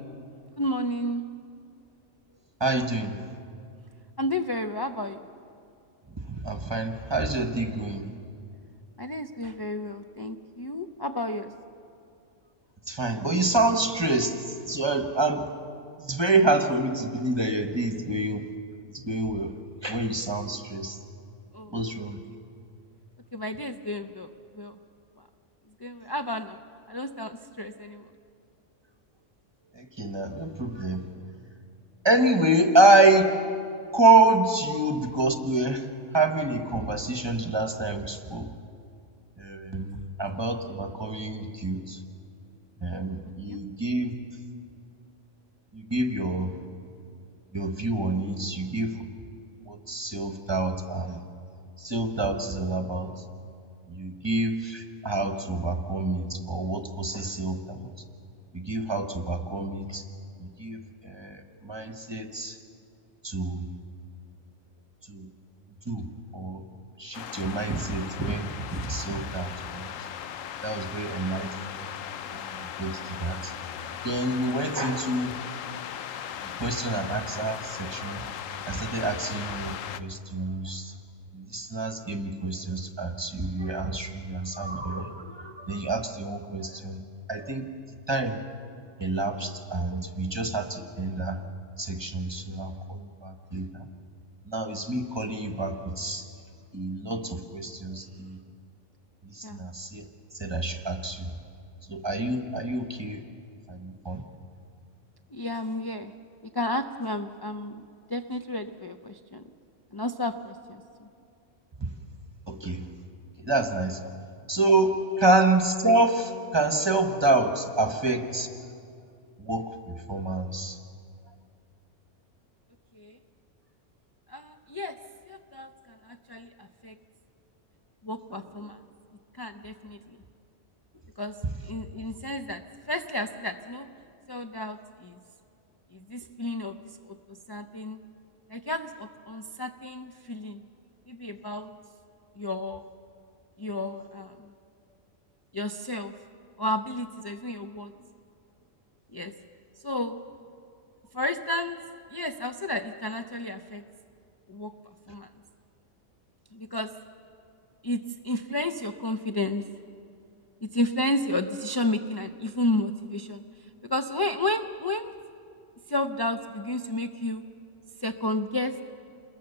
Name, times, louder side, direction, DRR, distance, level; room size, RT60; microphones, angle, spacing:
voice 1, 0.6-1.2 4.2-5.3 9.0-11.5 21.5-21.8 22.3-22.4 23.3-24.8 25.2-25.3 25.8-26.6 26.9-28.1 34.7-34.8 43.5-43.6 99.4-99.6 105.3-106.1 106.4-107.8 108.1-109.4 109.9-111.1 115.1-115.3 122.9-123.2 124.3-125.0 125.3-127.0 128.0-128.8 129.3-130.2 131.2-131.4 131.6-132.6 132.9-133.9 134.3-135.2 135.9-138.0 138.5-140.6 141.1-141.8 142.4-142.9 143.6-144.5 145.5-146.1 146.6-147.9 149.1-149.3 149.8-150.2 151.1-151.8 152.1-153.8 154.5-154.7 155.1-155.3 156.5-156.9 157.8-159.6 160.6-165.1 165.9-167.4 168.0-168.8, left 1 dB, 25° left, 7 dB, 0.6 m, -32 dB
voice 2, 2.6-3.2 6.3-8.1 12.9-15.5 16.0-18.4 18.9-19.5 19.8-21.0 21.7-22.2 29.7-31.1 32.0-33.2 33.9-35.9 36.1-38.5 39.4-42.0 42.8-44.1 45.7-46.6 47.5-49.0 49.6-51.2 51.8-53.1 53.9-57.9 58.5-60.1 60.4-62.6 63.2-63.6 65.1-65.3 65.8-66.1 66.3-66.6 67.0-69.9 70.6-71.8 72.3-73.5 74.0-75.4 76.4-78.2 78.6-80.9 81.3-87.0 87.3-87.7 88.1-88.4 89.0-91.4 91.8-93.9 94.4-96.2 96.7-98.4 99.3-100.0 100.3-101.3 101.9-103.2 103.7-104.2 112.5-112.8 113.4-114.0 114.5-118.5 119.4-120.8, right 2 dB, 20° right, 6 dB, 1.3 m, -27 dB
sound 1, 67.1-80.0, left 9 dB, 85° left, 1.1 m, -38 dB
28.0 x 21.5 x 6.8 m, 2.4 s
omnidirectional pair, 1.3 m